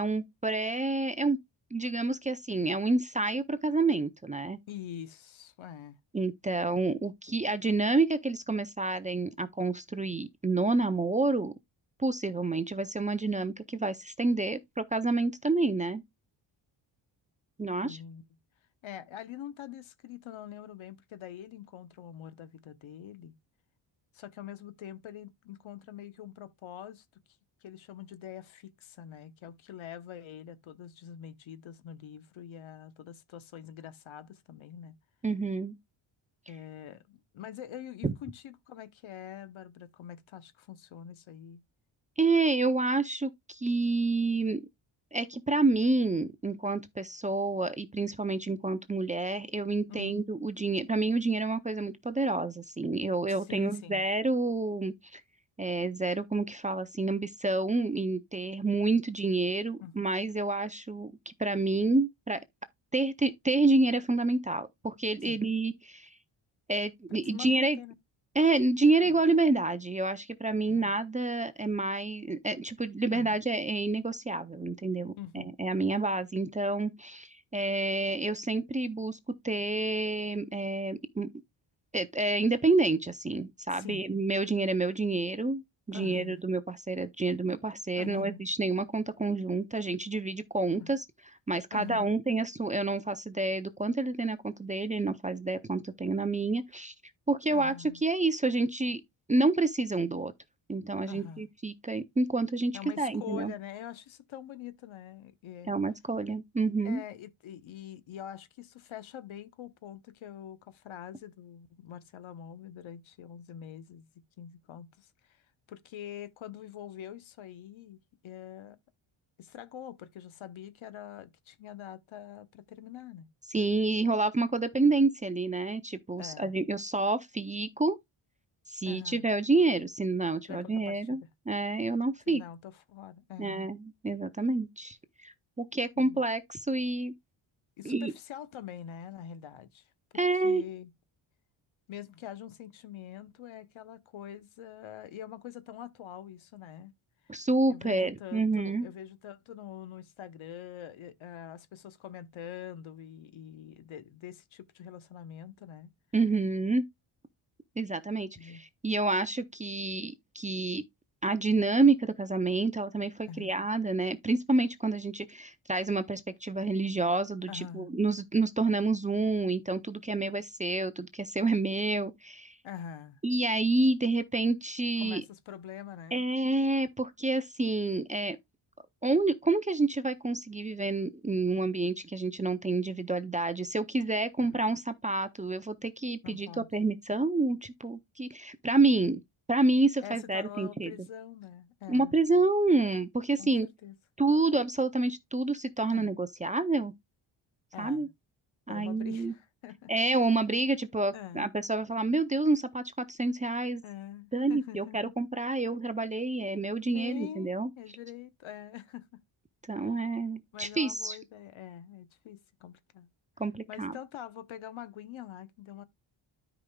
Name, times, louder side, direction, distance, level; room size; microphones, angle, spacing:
voice 1, 0.0-1.4 1.7-4.6 6.1-11.5 12.0-16.0 17.6-18.0 35.2-35.7 38.0-38.1 42.2-44.6 45.1-55.2 55.6-62.4 62.9-66.1 66.7-67.8 68.3-79.2 79.4-81.3 81.9-85.6 85.9-91.0 91.5-96.9 97.3-99.0 99.3-100.3 100.7-102.7 103.0-103.5 105.7-107.0 123.5-128.0 128.7-132.4 133.4-137.1 137.8-138.1 140.2-140.6 147.3-148.9 156.1-156.8 157.8-160.8 161.2-172.5 173.2-175.2 176.1-178.4 179.0-189.2 189.5-190.9 191.9-193.7 194.2-196.9 197.8-198.1 198.7-199.3 199.9-203.8 204.3-207.7 209.7-211.2 213.4-213.9, right 3 dB, 15° right, 0.4 m, -28 dB
voice 2, 4.7-6.0 17.8-18.2 18.8-23.3 24.1-27.0 27.6-34.9 36.5-41.6 49.9-50.1 53.3-54.0 59.8-60.1 65.2-65.4 67.2-67.9 69.0-69.2 70.7-70.9 73.1-73.4 75.2-75.5 83.7-84.1 85.9-86.4 88.0-88.5 90.8-91.0 91.7-92.2 97.5-98.0 101.0-101.5 102.7-105.7 106.8-114.1 114.4-115.4 115.7-118.0 118.2-118.8 119.4-123.3 124.8-124.9 126.2-126.5 128.9-129.3 130.5-131.2 132.3-133.6 136.0-136.2 137.8-139.9 140.4-140.9 141.9-146.9 147.2-147.4 147.7-155.9 158.4-158.6 163.3-163.5 167.5-167.9 172.6-173.2 175.0-176.2 184.4-184.6 186.2-186.7 190.0-192.2 193.4-193.5 193.8-194.0 195.9-196.1 197.7-198.1 198.7-199.9 201.1-201.5 203.8-205.1 206.9-209.2 209.8-210.0 210.5-213.1 213.7-215.8, left 10 dB, 70° left, 0.9 m, -44 dB
13.0 x 5.0 x 2.2 m
wide cardioid pair, 140°, 49 cm